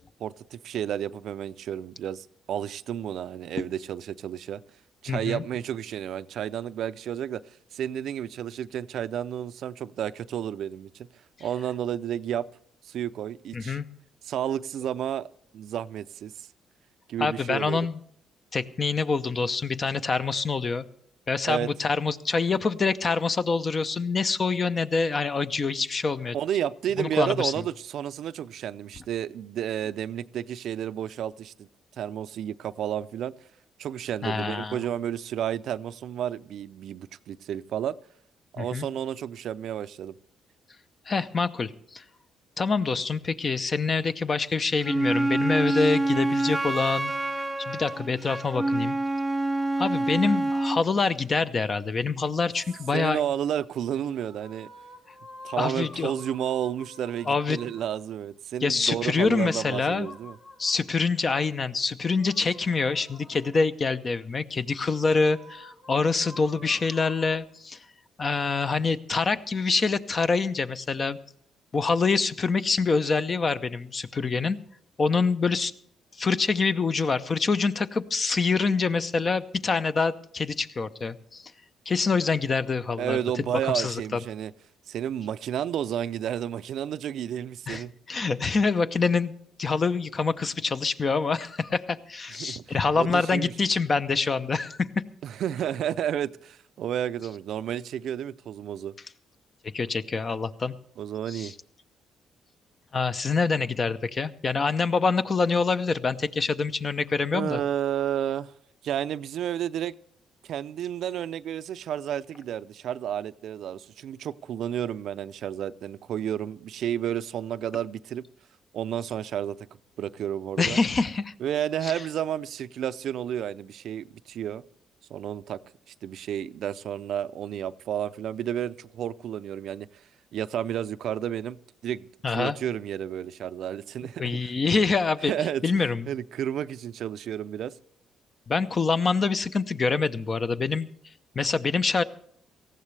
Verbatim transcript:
portatif şeyler yapıp hemen içiyorum. Biraz alıştım buna hani evde çalışa çalışa. Hı Çay hı. yapmaya çok üşeniyorum. Yani çaydanlık belki şey olacak da senin dediğin gibi çalışırken çaydanlığı unutsam çok daha kötü olur benim için. Ondan dolayı direkt yap, suyu koy, Hı iç. hı. Sağlıksız ama zahmetsiz gibi bir Abi şey ben oluyor. onun tekniğini buldum dostum. Bir tane termosun oluyor. Ve sen bu Evet. termos çayı yapıp direkt termosa dolduruyorsun. Ne soğuyor ne de hani acıyor. Hiçbir şey olmuyor. Onu yaptıydım Bunu bir ara da ona kullanabilirsin. da sonrasında çok üşendim. İşte de- demlikteki şeyleri boşalt işte termosu yıka falan filan. Çok üşendirdi. Benim Ha. kocaman böyle sürahi termosum var bir, bir buçuk litrelik falan. Hı Ama hı. sonra ona çok üşenmeye başladım. Heh, makul. Tamam dostum. Peki senin evdeki başka bir şey bilmiyorum. Benim evde gidebilecek olan... Şimdi bir dakika bir etrafıma bakınayım. Abi benim halılar giderdi herhalde. Benim halılar çünkü Senin o bayağı... halılar kullanılmıyordu. Hani tamamen Abi, toz yumağı olmuşlar ve abi gitmeleri lazım, evet. ya Senin doğru süpürüyorum halılardan mesela. bahsediyoruz değil mi? Süpürünce aynen. Süpürünce çekmiyor. Şimdi kedi de geldi evime. Kedi kılları arası dolu bir şeylerle. Ee, hani tarak gibi bir şeyle tarayınca mesela bu halıyı süpürmek için bir özelliği var benim süpürgenin. Onun böyle sü- fırça gibi bir ucu var. Fırça ucunu takıp sıyırınca mesela bir tane daha kedi çıkıyor ortaya. Kesin o yüzden giderdi halılar Evet bu o tek bayağı bakımsızlıktan. şeymiş hani. Senin makinen de o zaman giderdi. Makinen de çok iyi değilmiş senin. Makinenin halı yıkama kısmı çalışmıyor ama yani O da halamlardan gittiği şeymiş. için ben de şu anda. Evet. O bayağı kötü olmuş. Normali çekiyor değil mi tozu mozu? Çekiyor çekiyor Allah'tan. O zaman iyi. Ha, sizin evde ne giderdi peki? Yani annem baban da kullanıyor olabilir. Ben tek yaşadığım için örnek veremiyorum da. Ee, yani bizim evde direkt kendimden örnek verirse şarj aleti giderdi. Şarj aletleri daha doğrusu. Çünkü çok kullanıyorum ben hani şarj aletlerini koyuyorum. Bir şeyi böyle sonuna kadar bitirip ondan sonra şarja takıp bırakıyorum orada. Ve yani her bir zaman bir sirkülasyon oluyor. Yani bir şey bitiyor. Sonra onu tak. İşte bir şeyden sonra onu yap falan filan. Bir de ben çok hor kullanıyorum. Yani yatağım biraz yukarıda benim. Direkt Aha. fırlatıyorum yere böyle şarj aletini. İyi abi. Evet. Bilmiyorum. Yani kırmak için çalışıyorum biraz. Ben kullanmamda bir sıkıntı göremedim bu arada. Benim mesela benim şart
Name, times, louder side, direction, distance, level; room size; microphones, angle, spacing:
voice 1, 0.2-4.6 5.0-7.4 7.7-10.9 11.4-12.5 12.8-13.8 14.2-15.3 15.5-16.5 17.1-17.9 21.5-21.7 26.3-31.7 32.0-33.3 33.8-38.0 38.5-40.1 52.9-54.7 55.4-60.4 83.0-84.5 84.9-87.9 92.4-93.5 95.2-98.9 101.0-101.5 107.3-108.5 108.8-109.9 110.4-118.2 118.7-119.6 120.0-120.8 121.4-124.6 125.1-125.6 126.0-129.9 130.3-131.6 131.8-132.1 132.3-134.5 135.3-135.6 136.1-137.7, right 10 dB, 70° right, 0.4 m, -31 dB
voice 2, 5.1-5.4 13.5-13.9 17.2-18.0 18.5-20.9 21.3-26.4 27.0-27.5 34.2-34.8 38.6-38.9 41.1-42.0 42.6-47.1 47.7-49.0 49.8-53.2 55.6-56.1 57.3-57.6 58.6-60.1 60.6-67.8 68.2-71.2 71.7-74.6 75.0-75.7 76.2-81.4 81.9-84.2 87.7-89.3 89.6-94.9 99.7-100.7 101.3-101.5 102.9-107.6 120.6-121.3 121.8-121.9 132.2-132.6 134.2-135.3 135.6-136.1 138.5-140.9 141.3-142.0, left 4 dB, 40° left, 0.7 m, -26 dB
Wind instrument woodwind instrument, 44.8-50.8, right 2 dB, 15° right, 0.6 m, -27 dB
sound 1, 52.5-53.2 53.8-58.0 59.4-60.9 62.0-63.7 64.8-67.4, left 1 dB, 75° left, 4.4 m, -49 dB
18.5 x 14.5 x 3.3 m
cardioid pair, 90°, 0 cm